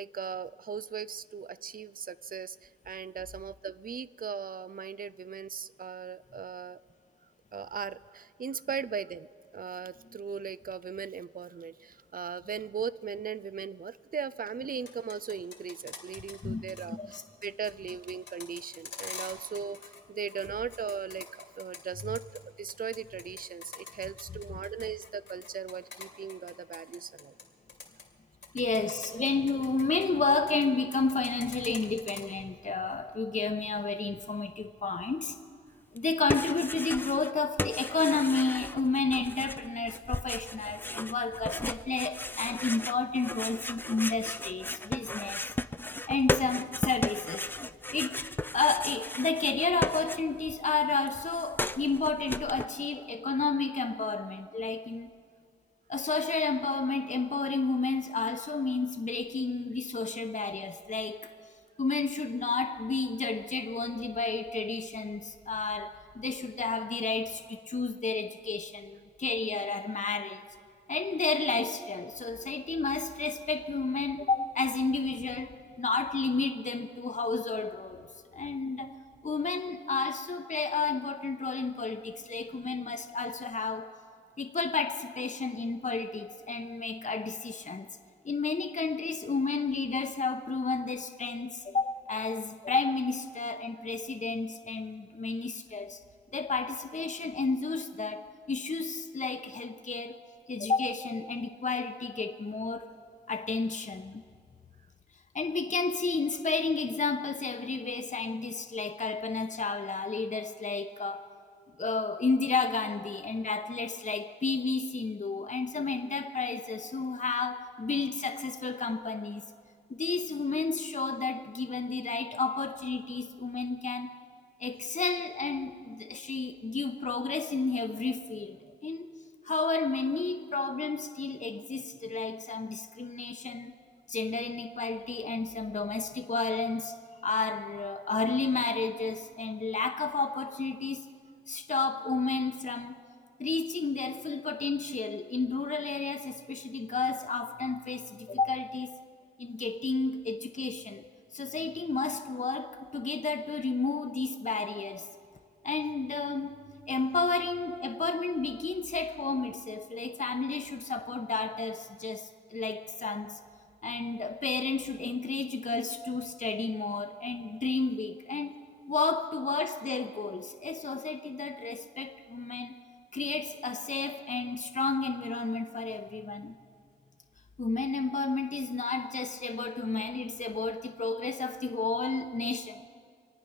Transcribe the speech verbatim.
like uh, housewives to achieve success, and uh, some of the weak uh, minded women's uh, uh, uh, are inspired by them uh, through like uh, women empowerment. Uh, when both men and women work, their family income also increases, leading to their uh, better living condition. And also they do not uh, like uh, does not destroy the traditions. It helps to modernize the culture while keeping uh, the values alive. Yes, when women work and become financially independent, uh, you gave me a very informative points. They contribute to the growth of the economy. Women entrepreneurs, professionals, and workers they play an important role in industries, business, and some services. It, uh, it the career opportunities are also important to achieve economic empowerment, like in a social empowerment, empowering women also means breaking the social barriers. Like women should not be judged only by traditions, or they should have the rights to choose their education, career, or marriage, and their lifestyle. Society must respect women as individuals, not limit them to household roles. And women also play an important role in politics. Like women must also have equal participation in politics and make uh, decisions. In many countries, women leaders have proven their strengths as prime minister and presidents and ministers. Their participation ensures that issues like healthcare, education, and equality get more attention. And we can see inspiring examples everywhere. Scientists like Kalpana Chawla, leaders like uh, uh, Indira Gandhi, and athletes like P V Sindhu, and some enterprises who have built successful companies. These women show that given the right opportunities, women can excel and th- she give progress in every field. In however, many problems still exist, like some discrimination, gender inequality, and some domestic violence, or uh, early marriages, and lack of opportunities stop women from reaching their full potential. In rural areas, especially girls often face difficulties in getting education. Society must work together to remove these barriers. And um, empowering empowerment begins at home itself. Like family should support daughters just like sons, and parents should encourage girls to study more and dream big and work towards their goals. A society that respects women creates a safe and strong environment for everyone. Women empowerment is not just about women, it's about the progress of the whole nation.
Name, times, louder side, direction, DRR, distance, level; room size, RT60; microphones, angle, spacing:
voice 1, 0.0-6.8 7.5-9.3 9.5-22.2 22.6-27.3, right 6 dB, 45° right, 18 dB, 0.5 m, -38 dB
sound 1, 14.7-16.4 16.7-16.9 17.1-20.0 20.3-22.4 22.7-27.4 27.7-28.0 28.4-30.7 30.9-32.2, left 5 dB, 70° left, 2.2 m, -44 dB
voice 2, 28.5-35.3 35.9-45.5 46.1-47.5 47.9-48.2 48.5-55.1 55.9-61.3 61.8-70.4 70.9-78.1 78.3-78.9 79.2-83.9 84.4-87.9 88.2-96.0 96.3-100.2 100.5-102.9 103.3-104.2 105.3-111.3 111.8-119.4 119.9-124.1 124.6-129.1 129.4-133.7 134.1-136.9 137.2-141.1 141.5-143.0 143.4-148.9 149.4-151.0 151.3-155.1 155.6-156.6 156.9-163.4 163.8-168.6 168.9-172.7 173.1-176.5 177.6-182.9, left 4 dB, 40° left, 6 dB, 1.0 m, -31 dB
sound 2, 36.0-37.3 37.6-50.5 50.8-52.7, left 2 dB, 10° left, 0.4 m, -35 dB
26.0 x 9.1 x 5.8 m, 2.1 s
cardioid pair, 45°, 20 cm